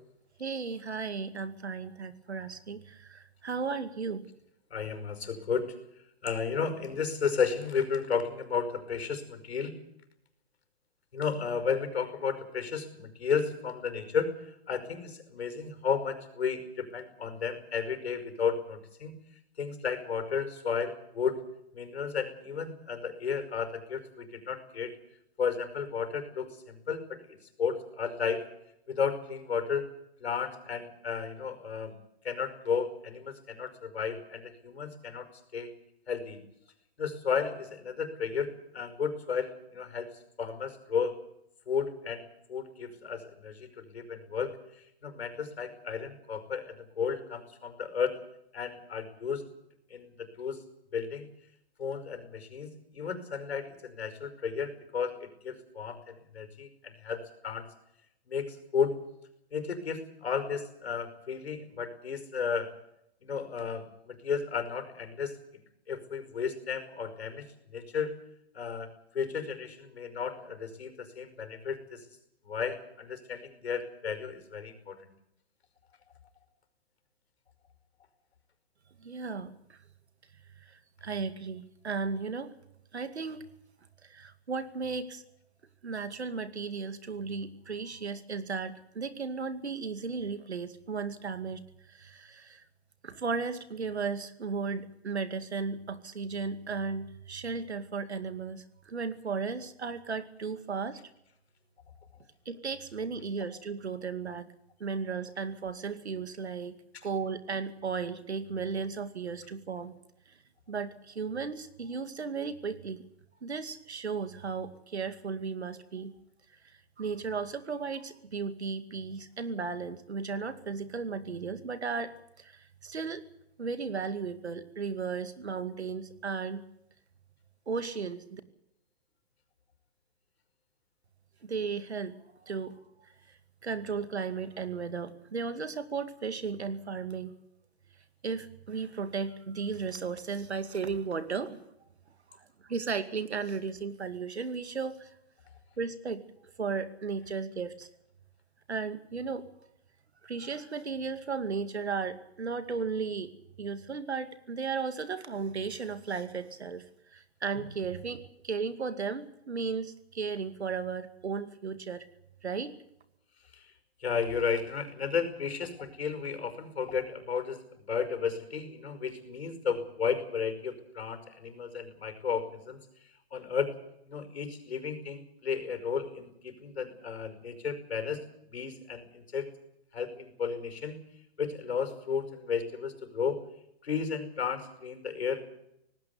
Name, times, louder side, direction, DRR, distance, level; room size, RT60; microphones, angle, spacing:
voice 1, 0.4-4.3 79.0-79.8 81.0-82.5 82.9-83.5 84.0-85.2 85.8-91.6 91.9-92.6 93.0-101.0 102.5-104.5 104.8-106.8 107.0-109.9 110.7-113.0 113.4-116.1 117.0-123.2 123.6-126.6 127.7-128.4 131.4-132.2 132.5-132.7 133.6-137.3 138.2-141.6 142.6-145.1 145.8-146.2 146.6-147.9 148.7-149.5 150.2-153.3 153.6-156.8 157.1-162.1 162.4-162.7, right 5 dB, 90° right, 11 dB, 2.4 m, -35 dB
voice 2, 4.7-5.8 6.2-9.7 11.1-14.3 14.7-19.2 19.6-21.4 21.7-25.0 25.4-28.5 28.9-29.9 30.2-32.0 32.2-35.7 36.1-36.4 37.0-40.1 40.4-41.2 41.7-48.1 48.5-49.4 49.9-50.6 50.9-51.3 51.8-57.7 58.3-59.0 59.5-62.7 63.2-65.4 65.9-68.1 68.5-72.1 72.4-75.1 163.5-163.7 164.0-172.8 173.3-173.7 174.1-178.2 178.5-179.5 179.9-181.0 181.4-183.4 183.8-185.5, left 6 dB, 75° left, 9 dB, 5.4 m, -33 dB
18.5 x 17.0 x 9.6 m, 0.78 s
hypercardioid pair, 140°, 32 cm